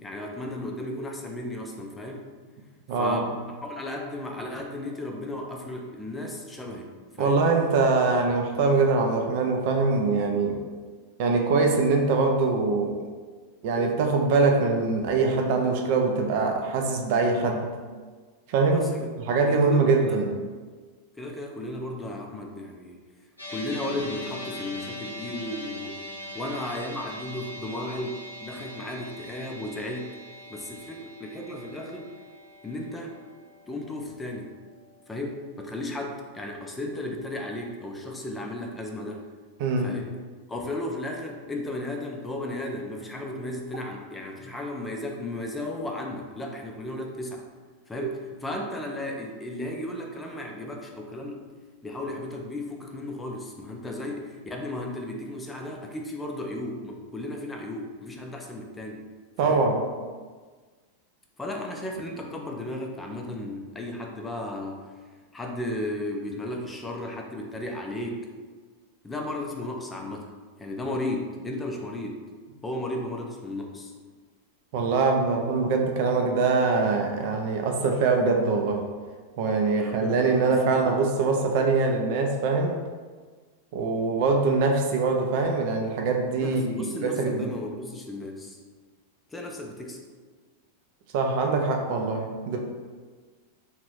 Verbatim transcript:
يعني اتمنى ان قدامي يكون احسن مني اصلا، فاهم؟ اه فبحاول على قد ما على قد نيتي ربنا يوقف لك الناس شبهي، فاهم؟ والله انت يعني محترم جدا يا عبد الرحمن وفاهم يعني. يعني كويس ان انت برضو يعني بتاخد بالك من اي حد عنده مشكلة وبتبقى حاسس بأي حد، بس فاهم؟ الحاجات دي كده كده مهمة جدا. كلنا كده كده كلنا برضو يا احمد، يعني كلنا وارد بنتحط في المشاكل دي و... وانا ايام عديت بمراحل دخلت معايا الاكتئاب وزعلت، بس الفكره الحكمه في الاخر ان انت تقوم تقف تاني، فاهم؟ ما تخليش حد، يعني اصل انت اللي بيتريق عليك او الشخص اللي عامل لك ازمه ده، فاهم؟ امم هو في الاول وفي الاخر انت بني ادم، هو بني ادم، مفيش حاجه بتميز التاني عن، يعني مفيش حاجه مميزاك مميزاه هو عنك، لا احنا كلنا ولاد تسعه، فاهم؟ فانت اللي, اللي هيجي يقول لك كلام ما يعجبكش او كلام بيحاول يحبطك بيه، فكك منه خالص. ما انت زي يا ابني، ما انت اللي بيديك نصيحه ده اكيد في برضه عيوب، كلنا فينا عيوب، مفيش حد احسن من التاني، فاهم؟ طبعا. فلا انا شايف ان انت تكبر دماغك عامه. اي حد بقى، حد بيتمنى لك الشر، حد بيتريق عليك، ده مرض اسمه نقص عامه، يعني ده مريض، انت مش مريض، هو مريض بمرض اسمه النقص. والله بقول بجد كلامك ده يعني أثر فيا بجد والله، ويعني خلاني إن أنا فعلا أبص بصة تانية للناس، فاهم؟ وبرضه لنفسي برضه، فاهم؟ يعني الحاجات دي بص كويسة لنفسك دايما، جدا. ما تبصش للناس، تلاقي نفسك بتكسب. صح، عندك حق والله.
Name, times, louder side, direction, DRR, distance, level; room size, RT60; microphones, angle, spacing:
voice 1, 0.0-2.3 3.0-7.5 18.7-19.1 19.5-20.2 21.1-23.0 23.5-26.0 26.3-30.1 30.5-32.2 32.6-33.2 33.7-34.6 35.1-39.3 39.8-40.2 40.5-47.5 47.9-51.4 51.8-59.0 59.4-59.7 61.4-64.9 65.3-68.3 69.0-70.3 70.6-72.2 72.6-73.9 79.8-81.3 86.4-88.6 89.3-90.0, left 1 dB, 10° left, 1 dB, 0.4 m, -35 dB
voice 2, 2.9-3.3 7.2-10.6 11.2-12.9 13.6-17.7 18.5-18.9 19.3-20.3 39.6-39.9 48.0-48.1 59.4-59.8 74.7-78.8 79.4-82.7 83.7-87.5 91.1-92.6, right 4 dB, 50° right, 2 dB, 0.4 m, -23 dB
sound 1, 23.4-35.8, left 1 dB, 85° left, 1.1 m, -42 dB
2.8 x 2.5 x 3.2 m, 1.4 s
figure-of-eight pair, 90°, 0 cm